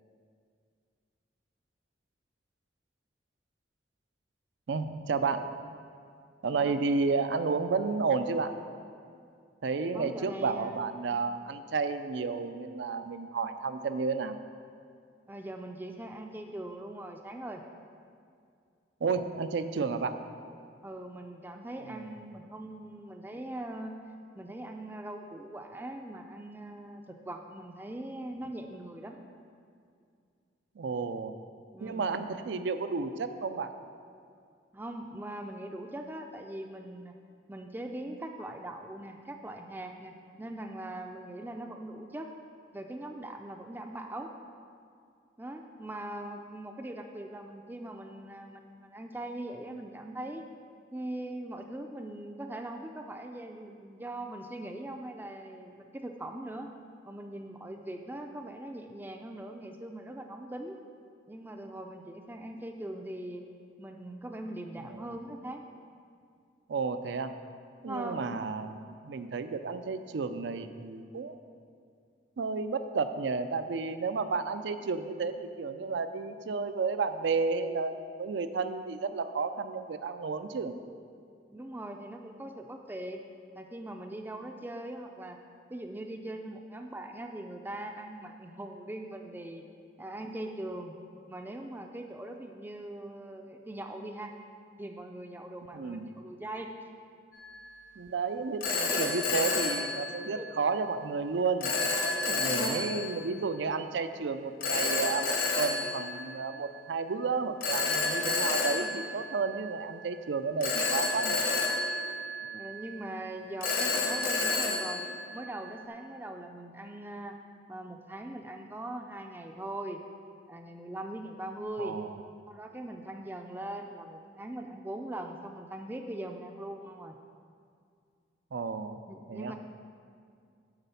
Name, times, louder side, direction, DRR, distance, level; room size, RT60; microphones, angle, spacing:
voice 1, 4.7-5.6 6.4-8.5 9.6-14.4 19.0-20.2 21.8-22.2 30.8-31.3 31.8-33.7 64.8-65.0 66.7-67.4 67.8-71.4 72.4-80.8 95.7-96.1 98.0-101.7 102.2-111.5 121.8-122.2 128.5-129.0 129.3-129.5, right 4 dB, 75° right, 10 dB, 0.4 m, -32 dB
voice 2, 9.9-10.9 15.3-17.6 20.8-23.9 24.4-29.2 31.7-32.1 34.7-37.1 37.5-42.3 42.7-44.3 45.4-50.4 50.9-56.7 57.1-60.8 61.3-63.4 63.8-65.6 67.9-68.2 81.5-83.2 83.6-85.4 85.7-89.6 90.0-90.9 91.3-94.3 94.8-96.7 100.3-100.5 102.5-102.9 112.4-115.0 115.3-117.4 117.7-120.0 120.5-122.0 122.5-127.2 129.1-129.5, right 1 dB, 10° right, 3 dB, 0.4 m, -41 dB
Telephone, 97.3-97.7 98.6-100.6 101.6-103.3 104.6-106.8 107.6-109.9 110.6-112.9 113.6-115.8, left 3 dB, 50° left, 1.0 m, -31 dB
9.7 x 4.1 x 6.9 m, 2.3 s
head